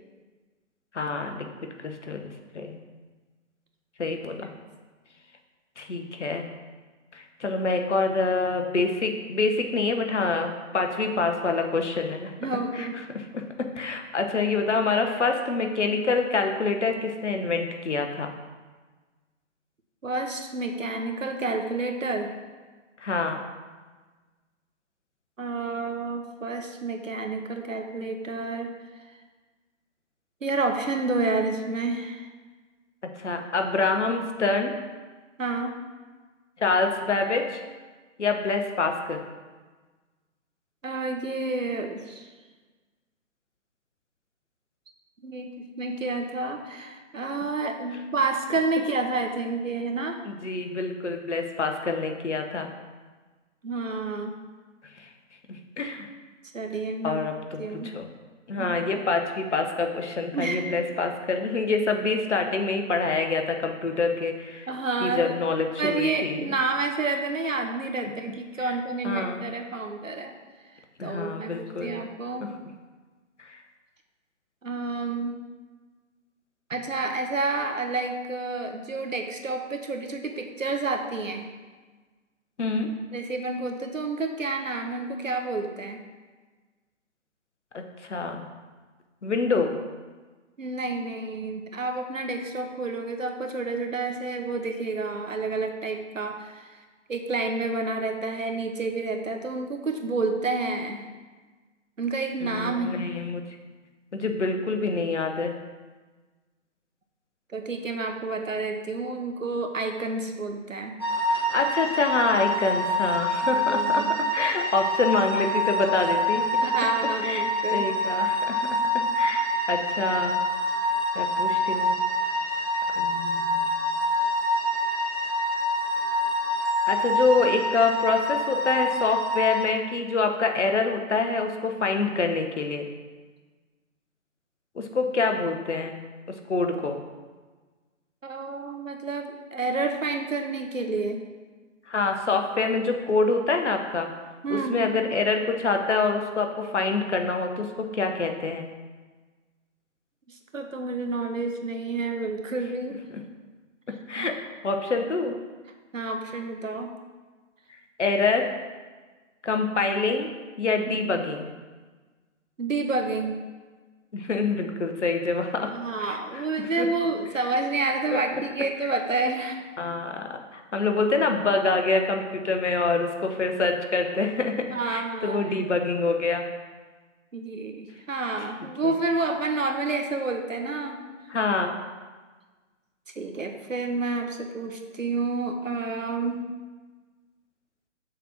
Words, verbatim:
हाँ, liquid crystal spray, सही बोला। ठीक है, चलो मैं एक और बेसिक बेसिक नहीं है बट हाँ पांचवी पास वाला क्वेश्चन है। अच्छा ये बता, हमारा फर्स्ट मैकेनिकल कैलकुलेटर किसने इन्वेंट किया था? फर्स्ट मैकेनिकल कैलकुलेटर, हाँ फर्स्ट मैकेनिकल कैलकुलेटर, यार ऑप्शन दो यार इसमें। अच्छा, अब्राहम स्टर्न, हाँ चार्ल्स बेबेज या ब्लेस पास्कल? आ, ये ये किसने किया था? आ, पास्कल ने किया था आई थिंक, ये है ना? जी बिल्कुल, ब्लेस पास्कल ने किया था। हाँ चलिए और अब तो पूछो। हाँ ये पांचवी पास का क्वेश्चन था, ये ब्लेस पास्कल, ये सब भी स्टार्टिंग में ही पढ़ाया गया था कंप्यूटर के, हाँ, की जब नॉलेज पर ये थी। नाम ऐसे रहते ना, याद नहीं रहते कि कौन कौन इन्वेंटर है, फाउंडर है। तो हाँ, मैं पूछती हूँ आपको, अच्छा ऐसा लाइक जो डेस्कटॉप पे छोटी छोटी पिक्चर्स आती हैं, जैसे अपन बोलते तो उनका क्या नाम है, उनको क्या बोलते हैं? अच्छा, विंडो? नहीं नहीं, आप अपना डेस्कटॉप खोलोगे तो आपको छोटा छोटा ऐसे वो दिखेगा, अलग अलग टाइप का, एक लाइन में बना रहता है, नीचे भी रहता है, तो उनको कुछ बोलते हैं, उनका एक नाम है। नहीं, मुझे मुझे बिल्कुल भी नहीं याद है। तो ठीक है मैं आपको बता देती हूँ, उनको आइकन्स बोलते हैं। अच्छा अच्छा, हाँ आइकन्स, हाँ ऑप्शन मांग लेती तो बता देती। सही कहा। अच्छा मैं पूछती हूँ, अच्छा जो एक प्रोसेस होता है सॉफ्टवेयर में कि जो आपका एरर होता है उसको फाइंड करने के लिए, उसको क्या बोलते हैं उस कोड को? मतलब एरर फाइंड करने के लिए? हाँ, सॉफ्टवेयर में जो कोड होता है ना आपका, उसमें अगर एरर कुछ आता है और उसको आपको फाइंड करना हो तो उसको क्या कहते हैं? इसका तो मुझे नॉलेज नहीं है बिल्कुल भी। ऑप्शन दो? हाँ ऑप्शन बताओ। एरर, कंपाइलिंग या डीबगिंग? डीबगिंग। बिल्कुल सही जवाब। हाँ मुझे वो समझ नहीं आ रहा था, बाकी के तो पता है। हाँ, हम लोग बोलते हैं ना बग आ गया कंप्यूटर में और उसको फिर सर्च करते हैं। हाँ, तो वो डीबगिंग हो गया। ये हाँ, वो फिर वो अपन नॉर्मली ऐसे बोलते हैं ना। हाँ ठीक है, फिर मैं आपसे पूछती हूँ,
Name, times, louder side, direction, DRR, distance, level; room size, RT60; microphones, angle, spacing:
voice 1, 0.9-1.5 1.8-2.7 4.0-4.5 5.8-6.4 7.1-12.3 12.7-12.9 13.3-18.3 23.0-23.5 33.2-34.7 36.6-37.6 38.2-39.3 50.2-52.7 54.9-55.1 55.5-56.1 57.0-58.1 58.5-64.7 65.0-66.5 68.6-68.8 69.0-69.5 71.0-72.0 73.4-73.6 82.6-82.9 87.7-88.5 89.2-89.7 102.4-103.4 104.1-105.5 111.3-114.0 114.3-116.5 117.2-117.4 117.7-120.4 121.1-121.9 123.0-123.8 126.9-132.9 134.7-136.0 136.5-137.0 141.9-144.1 144.5-148.7 154.1-154.3 154.6-155.4 158.0-158.5 159.4-160.3 160.6-161.5 164.1-165.7 166.0-166.9 168.3-168.4 169.8-176.4 178.4-178.5 178.8-178.9 181.3-181.7, left 4 dB, 65° left, 5 dB, 0.9 m, -26 dB
voice 2, 12.4-13.0 20.0-22.3 25.4-28.7 30.4-32.3 35.4-35.7 40.8-42.3 45.2-50.2 53.6-54.3 56.5-57.2 57.6-57.9 58.6-58.8 60.3-60.7 64.7-65.4 65.8-70.3 71.0-72.5 74.6-75.4 76.7-81.5 83.1-86.0 90.6-96.8 97.1-101.1 102.0-103.1 107.5-111.0 113.4-114.1 116.6-117.9 138.2-141.2 144.4-144.9 150.3-153.0 154.2-154.3 155.9-156.9 160.8-161.0 162.6-163.4 165.7-169.6 174.7-175.6 177.3-181.0 183.2-186.5, right 3 dB, 80° right, 5 dB, 1.0 m, -29 dB
sound 1, 111.0-129.7, left 1 dB, 20° left, 0.4 m, -26 dB
6.7 x 3.7 x 5.8 m, 1.3 s
figure-of-eight pair, 135°, 39 cm